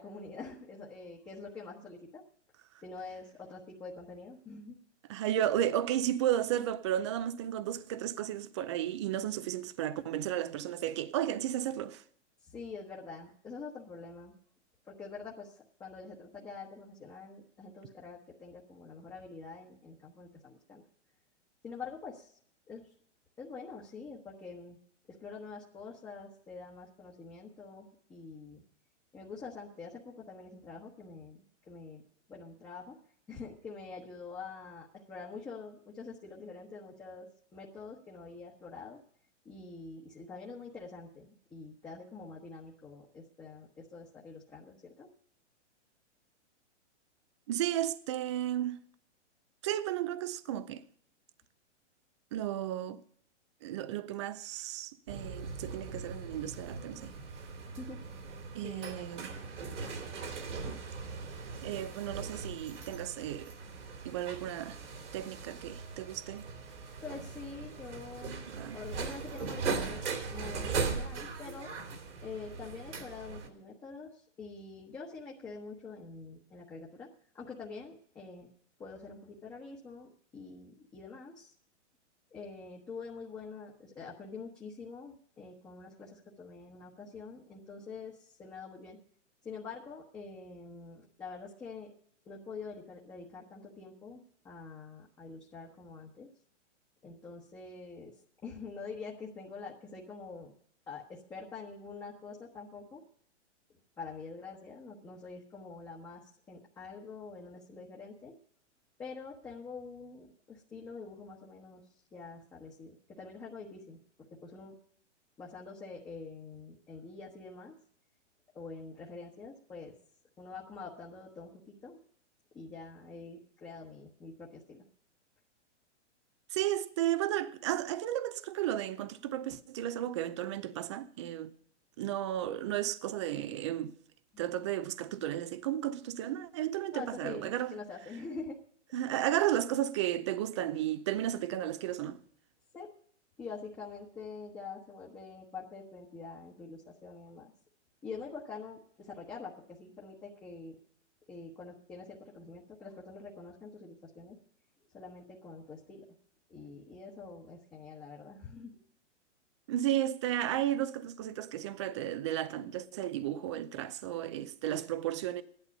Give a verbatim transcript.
comunidad, eso, eh, ¿qué es lo que más solicita? Si no es otro tipo de contenido. Ajá, yo, de, ok, sí puedo hacerlo, pero nada más tengo dos que tres cositas por ahí y no son suficientes para convencer a las personas de que, oigan, sí sé hacerlo. Sí, es verdad. Eso es otro problema. Porque es verdad, pues, cuando se trata ya de algo profesional, la gente buscará que tenga como la mejor habilidad en, en el campo en el que están buscando. Sin embargo, pues, es, es bueno, sí, porque explora nuevas cosas, te da más conocimiento y, y me gusta bastante. Hace poco también hice un trabajo que me, que me bueno, un trabajo que me ayudó a explorar muchos, muchos estilos diferentes, muchos métodos que no había explorado y, y también es muy interesante y te hace como más dinámico este, esto de estar ilustrando, ¿cierto? Sí, este... Sí, bueno, creo que eso es como que lo, lo, lo que más eh, se tiene que hacer en la industria del arte, no sé. Eh, eh, bueno, no sé si tengas eh, igual alguna técnica que te guste. Pues sí, yo pero eh, también he explorado muchos métodos y yo sí me quedé mucho en, en la caricatura, aunque también eh, puedo hacer un poquito de realismo y, y demás. Eh, tuve muy buena, aprendí muchísimo eh, con unas clases que tomé en una ocasión, entonces se me ha dado muy bien. Sin embargo, eh, la verdad es que no he podido dedicar, dedicar tanto tiempo a, a ilustrar como antes, entonces no diría que, tengo la, que soy como uh, experta en ninguna cosa tampoco. Para mi desgracia, no, no soy como la más en algo, en un estilo diferente, pero tengo un estilo de dibujo más o menos ya establecido, que también es algo difícil, porque pues uno basándose en, en guías y demás, o en referencias, pues uno va como adaptando todo un poquito y ya he creado mi, mi propio estilo. Sí, este, bueno, al, al final de cuentas creo que lo de encontrar tu propio estilo es algo que eventualmente pasa, eh, no, no es cosa de eh, tratar de buscar tutoriales de cómo encontrar tu estilo, no, eventualmente no, pasa, sí, agarras, sí no se hace. Agarras las cosas que te gustan y terminas aplicando, las quieres o no. Sí, y básicamente ya se vuelve parte de tu identidad en tu ilustración y demás. Y es muy bacano desarrollarla, porque así permite que eh, cuando tienes cierto reconocimiento, que las personas reconozcan tus ilustraciones solamente con tu estilo. Y, y eso es genial, la verdad. Sí, este, hay dos que tres cositas que siempre te delatan, ya sea el dibujo, el trazo, este, las proporciones.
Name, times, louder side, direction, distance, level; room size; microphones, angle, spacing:
voice 1, 0.0-2.2 2.8-4.8 12.4-14.3 14.8-20.8 21.6-22.4 22.7-22.9 23.4-24.8 25.1-28.6 29.1-31.4 31.7-32.0 32.3-33.0 33.3-39.0 39.4-45.1 57.7-58.0 58.6-58.9 67.0-68.4 68.7-70.0 70.3-71.7 72.2-78.5 78.8-81.5 82.3-89.0 89.4-91.9 92.2-96.3 97.0-98.1 98.4-100.5 100.9-103.0 104.0-108.4 109.0-111.8 112.1-114.0 114.3-114.8 115.4-117.7 118.5-120.0 120.4-122.0 122.5-124.8 134.3-134.5 136.9-138.6 142.7-142.9 143.4-147.5 148.0-150.8 151.3-154.4 154.9-156.1 156.5-158.8, left 4 dB, 10° left, 1.2 m, -46 dB
voice 2, 5.1-12.0 47.5-48.8 49.6-50.8 52.3-53.0 53.6-57.1 58.5-59.3 61.6-63.5 64.0-64.8 65.1-66.4 68.5-68.8 126.5-131.5 132.0-133.9 134.4-137.7 138.9-142.2 159.7-165.4, right 12 dB, 25° right, 0.5 m, -33 dB
sound 1, 55.1-73.5, right 5 dB, 75° right, 3.2 m, -39 dB
15.5 x 11.5 x 5.3 m
hypercardioid pair, 160°, 36 cm